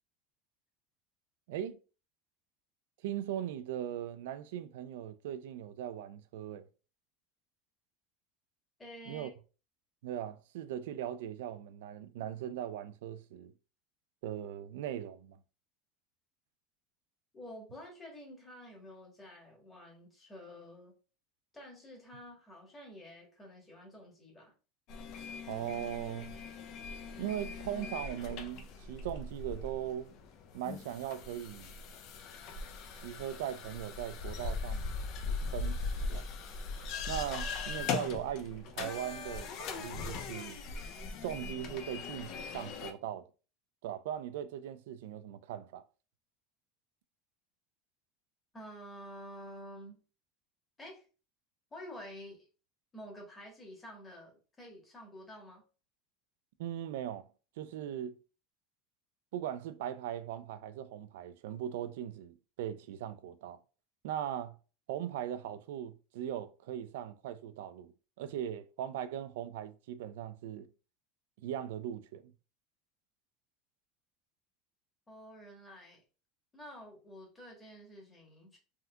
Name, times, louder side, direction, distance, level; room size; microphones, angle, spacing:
voice 1, 1.5-1.8 3.0-6.7 9.1-9.3 10.0-13.5 14.2-15.4 25.5-26.3 27.2-30.1 30.5-31.7 32.9-34.9 35.5-36.2 37.1-40.6 41.2-43.3 43.8-45.8 56.6-57.3 57.6-58.2 59.3-63.6 64.0-64.6 64.9-67.9 68.2-70.7 71.4-72.2, right 11 dB, 85° right, 0.3 m, -39 dB
voice 2, 8.8-9.3 17.3-20.9 21.5-24.5 48.5-50.0 50.8-51.1 51.7-52.5 52.9-55.6 75.1-76.0 76.5-78.6, equal, 15° left, 1.3 m, -49 dB
sound 1, 24.9-42.9, left 4 dB, 50° left, 0.5 m, -40 dB
3.5 x 2.7 x 2.2 m
supercardioid pair, 140°, 0 cm